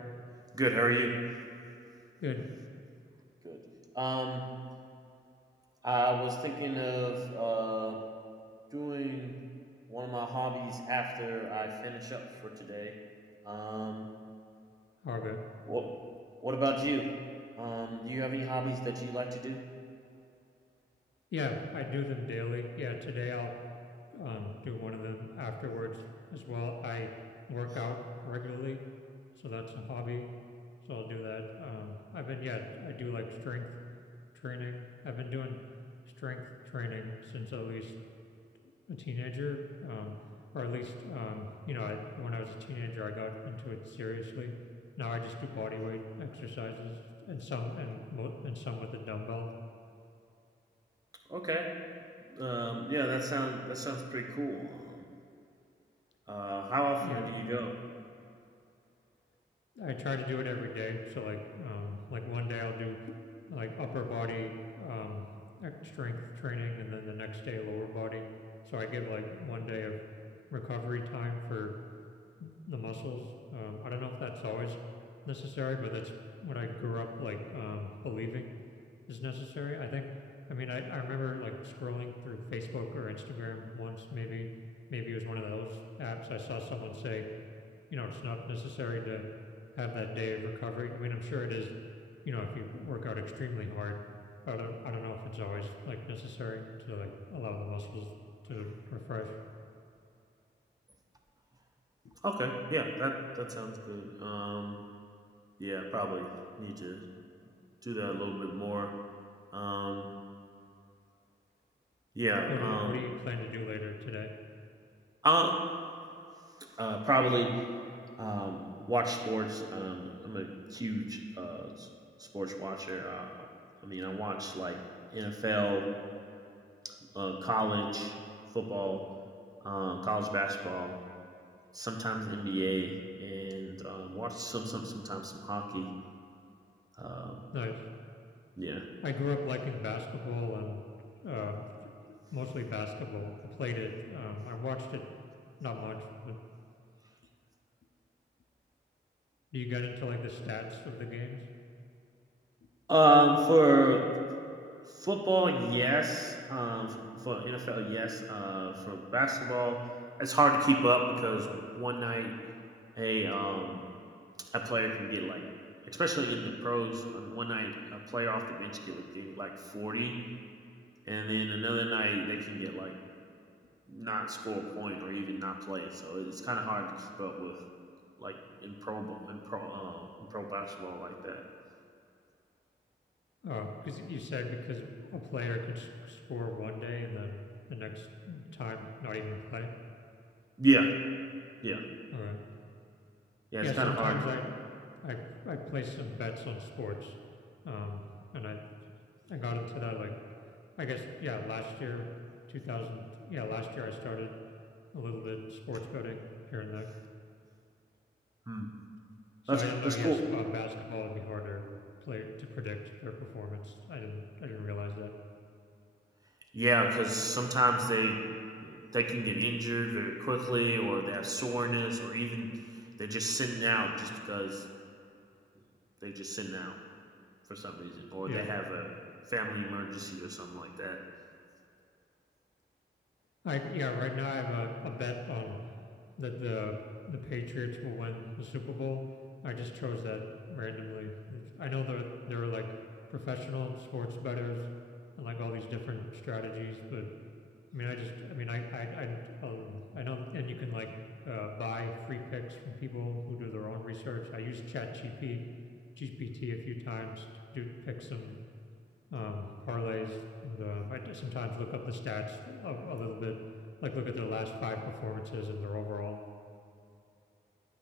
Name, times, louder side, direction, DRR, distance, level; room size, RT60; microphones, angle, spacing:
voice 1, 0.5-1.2 3.4-3.6 3.9-4.5 5.8-8.0 8.7-9.4 9.9-12.9 13.4-14.0 15.7-15.9 16.4-17.1 17.6-19.6 51.3-51.7 52.3-55.0 56.3-57.7 102.2-104.8 105.6-106.3 106.6-107.0 107.8-108.9 109.5-110.1 112.2-113.0 115.2-115.6 116.8-117.5 118.2-121.9 122.2-123.3 123.8-124.8 125.1-125.9 126.8-128.2 128.5-129.0 129.6-131.0 131.7-135.9 137.0-137.3 138.6-138.8 152.9-154.1 154.9-159.8 160.2-162.3 162.9-163.8 164.5-165.4 165.8-170.2 171.1-173.0 173.9-177.6 178.2-181.4 190.6-191.0 191.6-191.9 193.5-194.2 208.5-208.7 209.5-210.2 216.5-218.2 218.6-222.5 222.7-224.7 226.0-226.7 227.5-228.9 229.3-231.0, right 1 dB, 20° right, 4 dB, 1.0 m, -32 dB
voice 2, 15.0-15.4 21.3-23.5 24.1-26.0 26.3-27.1 27.5-28.0 28.2-28.8 29.4-30.3 30.9-33.7 34.3-35.6 36.2-37.9 38.9-40.2 40.5-44.5 45.0-49.5 57.0-57.3 59.8-65.3 65.6-68.2 68.7-70.0 70.5-71.7 72.4-74.8 75.3-76.1 76.4-78.5 79.1-80.1 80.5-84.5 84.9-87.2 87.9-89.2 89.7-91.7 92.2-94.0 94.5-98.1 98.4-99.4 102.0-102.1 112.5-114.3 137.5-137.8 139.0-141.9 142.3-145.0 145.6-146.4 149.5-151.4 183.4-187.4 187.7-189.7 192.1-192.4 193.6-194.4 195.0-195.2 195.4-197.2 197.6-198.0 198.3-198.6 199.2-200.1 200.8-202.0 202.5-204.3 204.9-206.9 209.4-215.1 228.3-228.5 233.4-235.6 236.2-236.8 237.1-239.0 239.4-240.2 240.5-242.7 243.1-244.7 245.2-247.1 247.7-250.9 251.2-255.4 256.0-257.3 257.5-258.4 259.1-263.4 263.8-266.2, left 4 dB, 80° left, 5 dB, 0.6 m, -38 dB
9.8 x 8.6 x 3.4 m, 2.6 s
cardioid pair, 45°, 19 cm